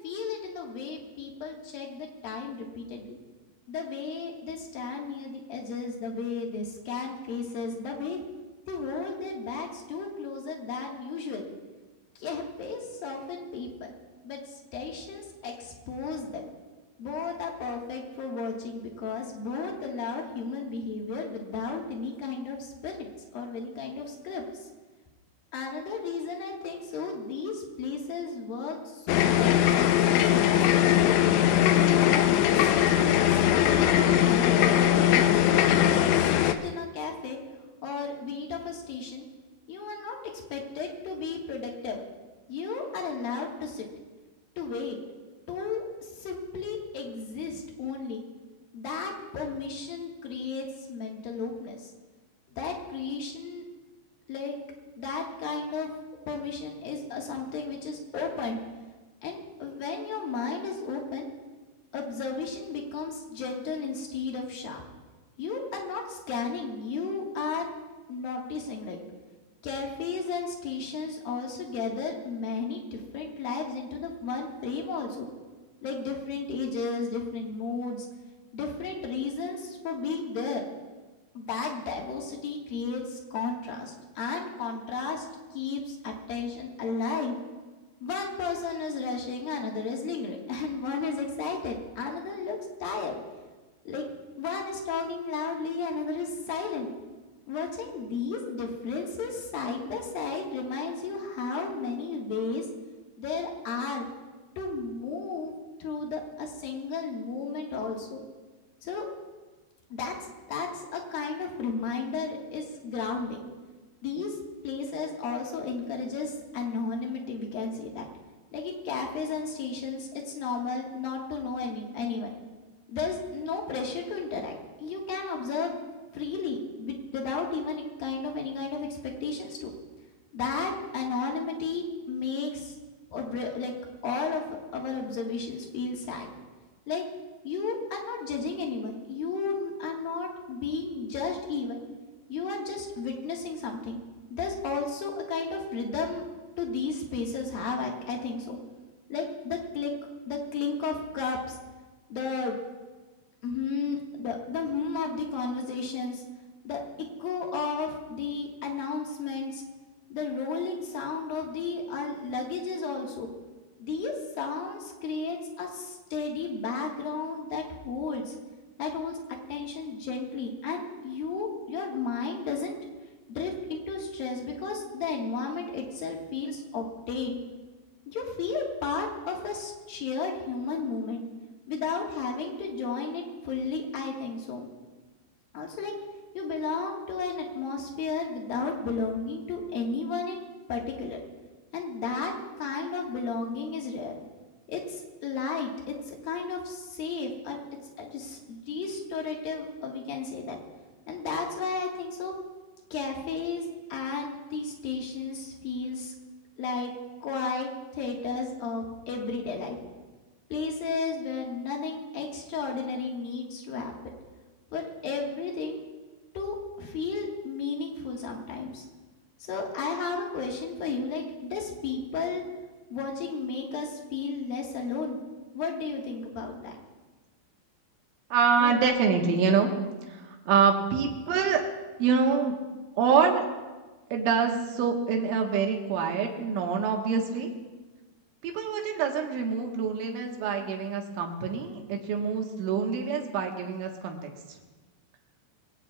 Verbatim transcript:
feel it in the way people check the time repeatedly. The way they stand near the edges, the way they scan faces, the way they hold their backs too closer than usual. Cafes soften people, but stations expose them. Both are perfect for watching because both allow human behavior without any kind of spirits or any kind of scripts. Another reason I think so, these places work so in a cafe or wait of a station, you are not expected to be productive. You are allowed to sit, to wait, to simply exist only. That permission creates mental openness. That creation, like that kind of permission is uh, something which is open. And when your mind is open, observation becomes gentle instead of sharp. You are not scanning, you are noticing. Like cafes and stations also gather many different lives into the one frame also. Like different ages, different moods, different reasons for being there. That diversity creates contrast, and contrast keeps attention alive. One person is rushing, another is lingering, and one is excited, another looks tired. Like one is talking loudly, another is silent. Watching these differences side by side reminds you how many ways there are to move through the a single movement also. So that's that's a kind of reminder is grounding. These places also encourages anonymity, we can say that. Like in cafes and stations, it's normal not to know any anyone. There's no pressure to interact. You can observe freely without even any kind of any kind of expectations to. That anonymity makes or like all of our observations feel sad. Like you are not judging anyone. You are not being judged even. You are just witnessing something. There's also a kind of rhythm to these spaces have, I, I think so. Like the click, the clink of cups, the mm, the the hum of the conversations, the echo of the announcements, the rolling sound of the uh, luggages also. These sounds creates a steady background that holds that holds attention gently, and you your mind doesn't drift into stress because the environment itself feels obtained. You feel part of a shared human movement without having to join it fully, I think so. Also, like you belong to an atmosphere without belonging to anyone in particular, and that kind of belonging is rare. It's light, it's kind of safe, or it's, it's restorative, or we can say that. And that's why I think so cafes and the stations feels like quiet theaters of everyday life. Places where nothing extraordinary needs to happen. For everything to feel meaningful sometimes. So I have a question for you. Like, does people watching make us feel less alone? What do you think about that? Uh, definitely, you know, uh, people, you know, or it does so in a very quiet, non-obvious way. People watching doesn't remove loneliness by giving us company. It removes loneliness by giving us context.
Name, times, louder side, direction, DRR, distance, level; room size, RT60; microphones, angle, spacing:
voice 1, 0.0-3.2 3.7-8.2 8.7-11.4 12.2-13.9 14.2-16.4 17.0-24.7 25.5-29.6 30.2-31.2 31.7-34.8 35.6-37.4 37.8-39.3 39.7-42.0 42.5-43.9 44.6-45.0 45.5-48.2 48.7-51.9 52.5-53.6 54.3-54.6 55.0-55.9 56.3-58.6 59.2-61.3 61.9-64.8 65.4-67.7 68.1-69.0 69.6-75.3 75.8-78.1 78.5-80.6 81.3-85.3 85.5-87.3 88.0-93.2 93.8-94.1 94.4-96.9 97.5-102.7 103.2-104.1 104.6-108.2 108.8-109.1 109.9-110.1 110.5-113.4 114.0-114.4 114.6-118.1 118.5-122.3 122.9-124.5 124.8-125.8 126.1-129.7 130.3-132.8 133.1-133.7 134.0-136.3 136.9-137.1 137.4-141.8 142.3-144.0 144.3-146.3 146.6-148.6 149.1-149.9 150.3-151.6 152.1-152.6 153.4-156.2 156.6-159.6 160.1-163.3 163.8-168.3 168.8-169.2 169.5-172.8 173.3-177.4 178.1-181.2 181.7-184.7 185.5-185.9 186.3-190.4 190.7-191.2 191.7-194.2 194.7-197.6 198.0-200.6 201.1-202.3 202.9-206.1 206.6-206.9 207.2-209.8 210.5-213.9 214.7-215.8 216.3-218.8 219.4-222.4 222.9-225.2 225.5-226.7 228.6-228.7, left 4 dB, 60° left, 0 dB, 3.1 m, -33 dB
sound 1, 29.1-36.5, left 11 dB, 85° left, 2.9 m, -21 dB
voice 2, 228.3-229.7 230.1-231.6 232.0-232.6 233.0-233.5 234.1-237.5 238.4-244.6, right 6 dB, 90° right, 2 dB, 4.0 m, -26 dB
23.5 x 17.0 x 2.4 m, 1.3 s
omnidirectional pair, 5.4 m